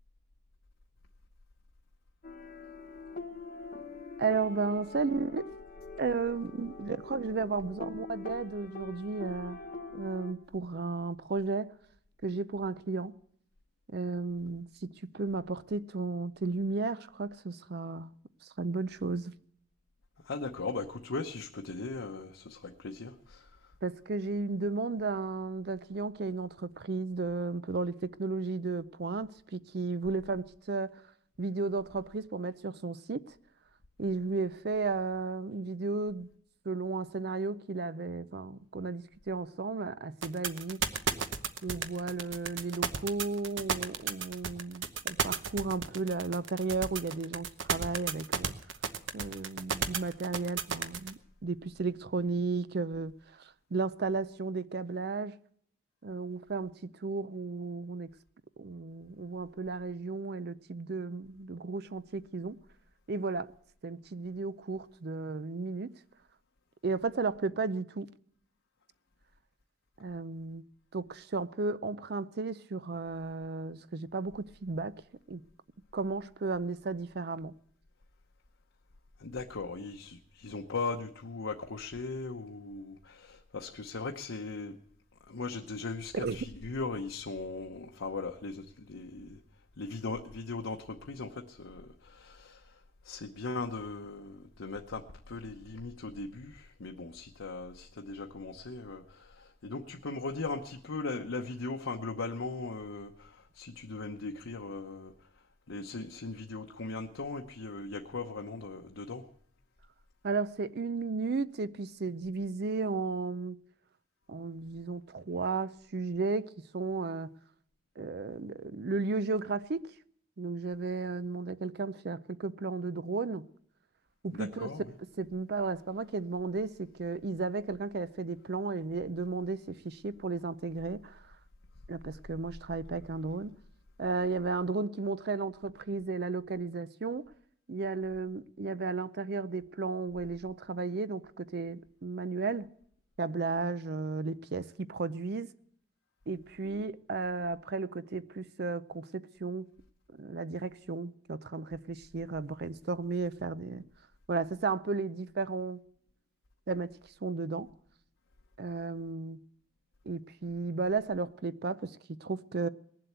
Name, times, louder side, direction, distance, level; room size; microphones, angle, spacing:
sound 1, 2.2-10.3, left 3 dB, 45° left, 1.0 m, -44 dB
voice 1, 4.2-5.5 6.0-9.6 9.9-11.7 12.2-13.1 13.9-18.1 18.4-19.3 23.8-31.0 31.4-33.4 34.0-36.3 36.7-40.8 41.6-48.5 49.1-55.4 56.0-58.1 58.6-62.6 63.1-63.5 63.8-65.9 66.8-68.1 70.0-70.6 70.9-75.0 75.3-75.4 75.9-77.5 86.1-86.5 110.2-113.6 114.3-117.3 118.0-119.9 120.4-123.4 124.2-124.7 125.2-131.2 131.9-133.5 134.0-137.3 137.7-142.7 143.2-145.5 146.3-149.7 150.1-153.8 154.3-155.8 156.7-157.7 158.6-159.4 160.1-162.7, right 4 dB, 55° right, 0.5 m, -34 dB
voice 2, 20.2-23.5 79.2-84.8 85.3-89.4 89.8-92.7 93.0-105.1 105.7-109.2 124.3-124.8, left 3 dB, 90° left, 0.9 m, -39 dB
sound 2, 40.2-51.1, right 6 dB, 80° right, 0.9 m, -32 dB
19.5 x 7.7 x 8.0 m
head